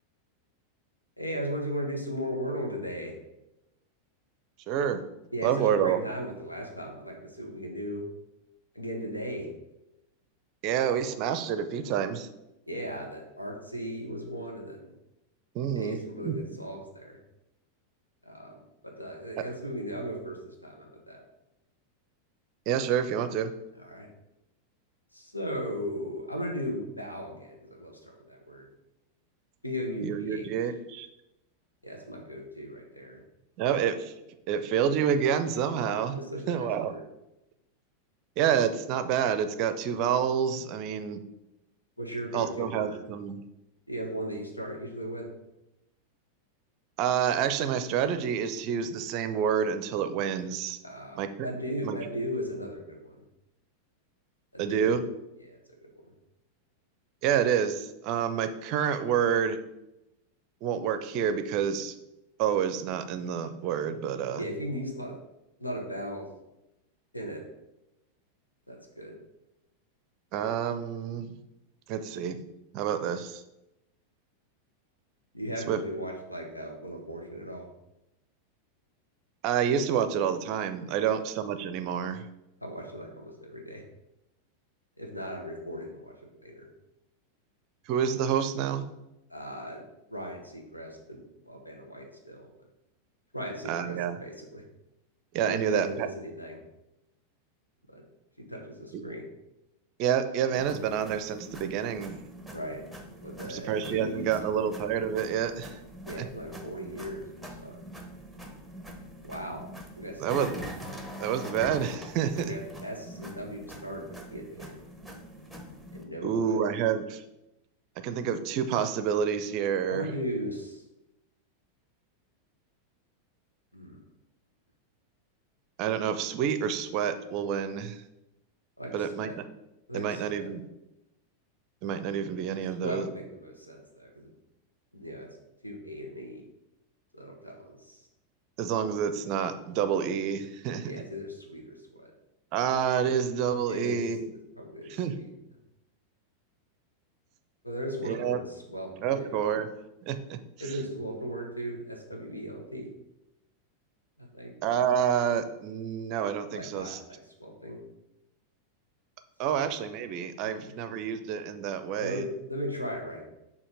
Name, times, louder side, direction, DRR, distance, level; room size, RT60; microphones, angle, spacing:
voice 1, 1.2-3.1 5.3-8.1 8.7-9.5 12.7-14.9 15.7-17.2 18.2-18.6 18.8-21.2 23.8-24.1 25.1-28.7 29.6-30.5 31.8-33.2 36.2-37.0 42.0-43.0 43.9-45.3 50.8-53.2 54.5-55.0 55.4-55.9 64.4-65.1 65.6-66.3 67.1-67.4 68.7-69.1 75.3-77.7 80.9-81.1 82.6-83.8 85.0-86.1 86.4-86.7 89.3-89.8 90.1-92.5 93.3-94.6 95.4-96.6 97.9-98.0 98.5-99.3 102.5-102.8 103.2-104.7 106.1-107.8 109.2-109.6 109.9-110.5 112.3-114.8 115.9-116.6 119.9-120.8 123.7-124.0 128.8-129.3 129.9-130.5 132.8-134.3 134.9-135.3 135.6-136.4 137.1-138.0 140.9-141.8 143.7-144.2 144.6-145.3 147.6-149.4 150.6-152.9 154.2-154.5 156.5-157.8 159.5-159.6 160.4-160.7 162.0-163.2, equal, 85° left, 1 dB, 1.1 m, -37 dB
voice 2, 4.7-5.0 5.4-6.0 10.6-12.3 15.5-16.0 16.2-16.3 22.7-23.5 30.0-31.1 33.6-34.1 34.5-36.2 36.5-36.9 38.4-41.2 42.3-43.4 47.0-50.8 51.1-51.3 51.8-52.0 54.6-55.0 57.2-59.6 60.6-61.9 62.4-64.4 70.3-71.3 71.9-72.4 72.7-73.4 75.7-75.8 79.4-82.2 87.9-88.9 93.7-94.2 95.3-96.1 98.9-99.0 100.0-102.2 103.4-105.8 106.2-106.3 110.2-110.6 111.2-112.5 116.2-117.2 118.0-120.1 125.8-128.0 128.9-129.4 129.9-130.7 131.8-133.1 138.6-140.9 142.5-144.3 145.0-145.1 148.0-148.4 149.0-149.7 150.1-150.4 154.6-157.0 159.4-162.2, right 8 dB, 40° right, 10 dB, 0.5 m, -28 dB
Printer - Ink, 100.5-116.0, right 1 dB, ahead, 1.0 m, -44 dB
7.0 x 2.8 x 5.1 m, 0.91 s
figure-of-eight pair, 90°, 0 cm